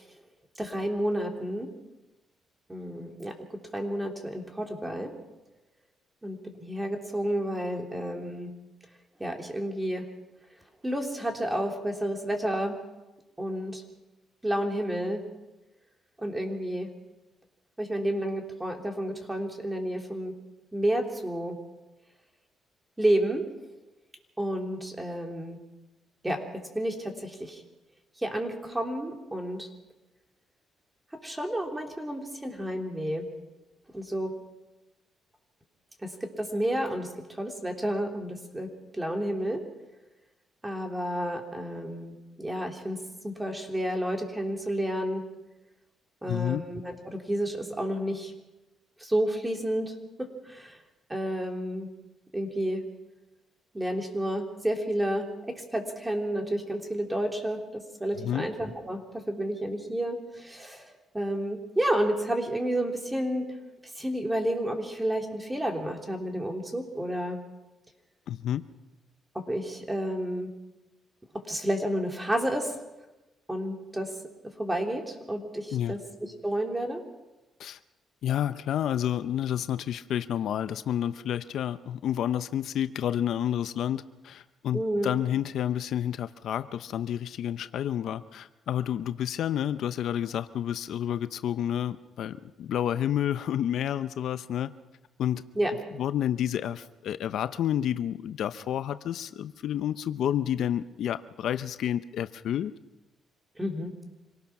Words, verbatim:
drei Monaten, hm, ja, gut drei Monate in Portugal und bin hierher gezogen, weil, ähm, ja, ich irgendwie Lust hatte auf besseres Wetter und blauen Himmel und irgendwie habe ich mein Leben lang getrau davon geträumt, in der Nähe vom Meer zu leben. Und, ähm, ja, jetzt bin ich tatsächlich hier angekommen und habe schon auch manchmal so 'n bisschen Heimweh. So, es gibt das Meer und es gibt tolles Wetter und es gibt blauen Himmel, aber, ähm, ja, ich finde es super schwer, Leute kennenzulernen. Ähm, Mhm. mein Portugiesisch ist auch noch nicht so fließend. Ähm, irgendwie lerne ich nur sehr viele Expats kennen, natürlich ganz viele Deutsche. Das ist relativ Mhm. einfach, aber dafür bin ich ja nicht hier. Ähm, ja, und jetzt habe ich irgendwie so 'n bisschen bisschen die Überlegung, ob ich vielleicht 'n Fehler gemacht habe mit dem Umzug oder Mhm. ob ich ähm, ob das vielleicht auch nur 'ne Phase ist und das vorbeigeht und ich Ja. das nicht bereuen werde. Ja, klar, also, ne, das ist natürlich völlig normal, dass man dann vielleicht, ja, irgendwo anders hinzieht, grade in 'n anderes Land und dann Mhm. hinterher 'n bisschen hinterfragt, ob's dann die richtige Entscheidung war. Aber du du bist ja, ne du hast ja grade gesagt, du bist rübergezogen, ne, weil blauer Himmel und Meer und so was, ne? Und Ja. wurden denn diese Erf äh, Erwartungen, die du davor hattest, äh, für den Umzug wurden die denn, ja, weitestgehend erfüllt? Mhm.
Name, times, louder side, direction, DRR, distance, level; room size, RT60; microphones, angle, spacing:
voice 1, 0.6-1.7 2.7-3.3 3.7-5.1 6.2-8.5 9.2-10.1 10.8-12.8 13.4-13.8 14.4-15.2 16.2-16.9 17.8-20.3 20.7-21.6 23.0-23.4 24.4-25.6 26.2-26.4 26.7-27.6 28.2-29.7 31.2-33.3 33.9-34.3 36.0-37.1 37.3-39.6 40.6-43.0 43.2-45.2 46.2-48.3 49.0-49.9 50.5-50.8 51.1-51.9 52.3-52.8 53.7-55.3 55.6-63.5 64.0-67.4 69.5-70.5 71.5-72.7 73.5-74.1 74.6-77.0 84.7-85.1 95.6-95.7 103.6-104.0, right 1 dB, 10° right, 3 dB, 3.5 m, -30 dB
voice 2, 46.3-46.6 58.2-58.5 68.3-68.6 75.7-75.9 77.6-77.8 78.2-94.7 95.2-95.5 96.0-102.7, left 10 dB, 70° left, 12 dB, 0.7 m, -30 dB
26.0 x 18.5 x 6.0 m, 1.0 s
cardioid pair, 90°, 0 cm